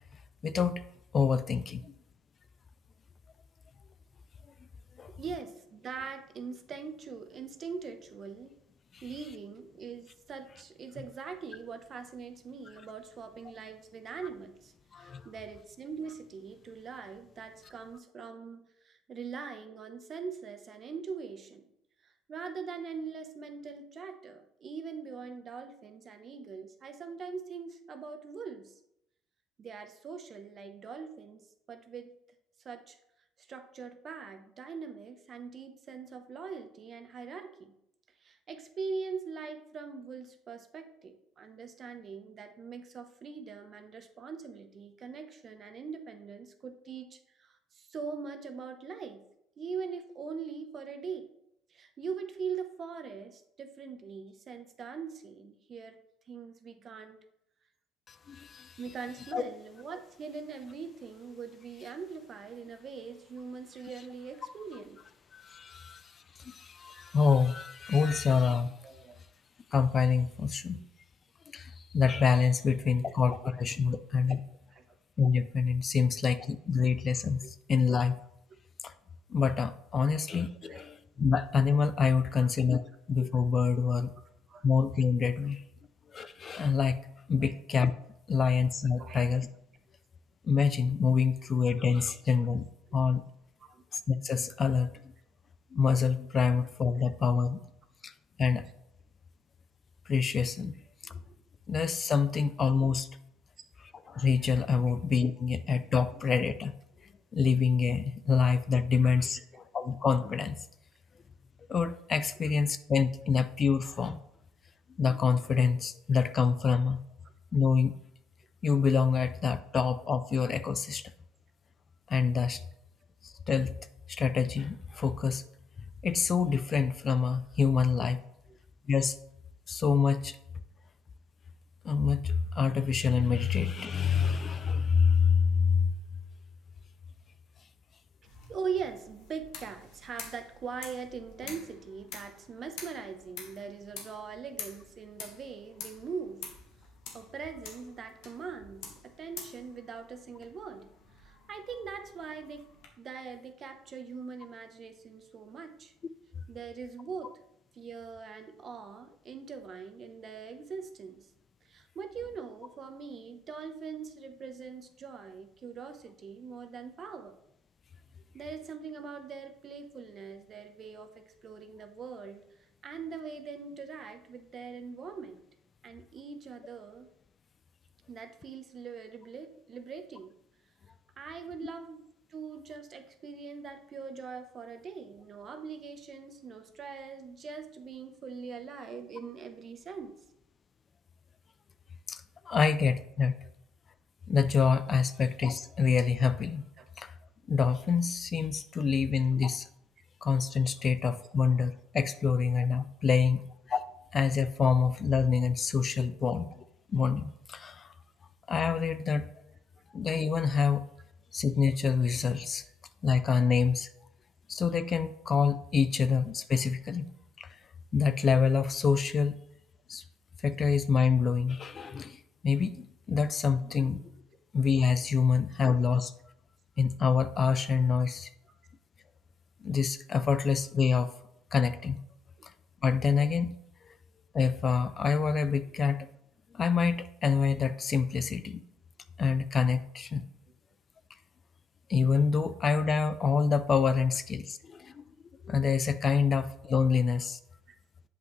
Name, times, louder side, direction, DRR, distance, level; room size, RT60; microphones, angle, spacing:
voice 1, 0.4-0.8 1.1-1.8 5.0-5.1 14.9-15.2 58.1-58.8 59.3-59.4 65.3-66.1 66.4-68.7 69.7-70.8 71.5-74.4 75.2-78.2 78.8-78.9 79.3-82.8 83.1-84.1 84.6-85.6 86.1-87.0 87.3-87.9 88.3-89.5 90.4-92.7 92.9-93.2 93.9-95.0 95.7-97.6 98.0-98.1 98.4-98.7 100.1-100.7 101.0-101.1 101.7-103.1 104.1-106.7 107.3-110.6 111.7-114.2 115.0-117.0 117.5-117.9 118.6-121.0 122.1-122.6 123.2-123.7 124.1-125.4 126.0-128.2 128.9-129.2 129.7-130.4 131.8-135.9 192.1-192.2 192.5-193.3 194.3-196.6 197.0-197.1 197.5-199.7 200.2-203.4 203.7-203.8 204.1-206.6 206.9-207.9 208.5-209.3 209.9-210.8 211.3-212.6 213.0-213.9 214.5-217.1 217.4-217.5 217.9-219.4 219.9-220.0 220.4-222.2 222.4-224.0 224.5-226.1 226.8-228.3 229.6-231.1 231.5-232.0 232.4-232.5 232.8-233.5 234.3-236.1 236.5-238.6 239.2-240.2 241.9-245.0 245.4-247.4, left 6 dB, 40° left, 13 dB, 0.4 m, -27 dB
voice 2, 5.2-8.5 9.0-21.6 22.0-28.7 29.6-31.4 31.7-32.2 32.6-33.0 33.4-37.8 38.2-49.2 49.6-51.3 51.7-57.2 58.8-65.0 68.8-69.2 72.9-73.1 73.8-73.9 74.7-74.8 75.9-76.0 77.4-77.5 80.6-80.8 82.3-82.5 84.5-84.6 87.4-87.5 88.9-89.3 93.6-93.8 104.9-105.0 109.0-109.2 138.5-146.5 147.1-150.9 151.1-152.6 153.0-155.9 156.5-157.4 157.7-161.3 161.6-167.4 168.3-175.4 175.8-177.1 178.1-180.3 181.2-190.2 196.8-196.9 232.4-232.5 247.7-247.8, right 5 dB, 45° right, 7 dB, 0.8 m, -42 dB
sound 1, 138.2-152.9, left 6 dB, 80° left, 1.2 m, -48 dB
7.8 x 5.2 x 3.1 m, 0.78 s
supercardioid pair, 100°, 0 cm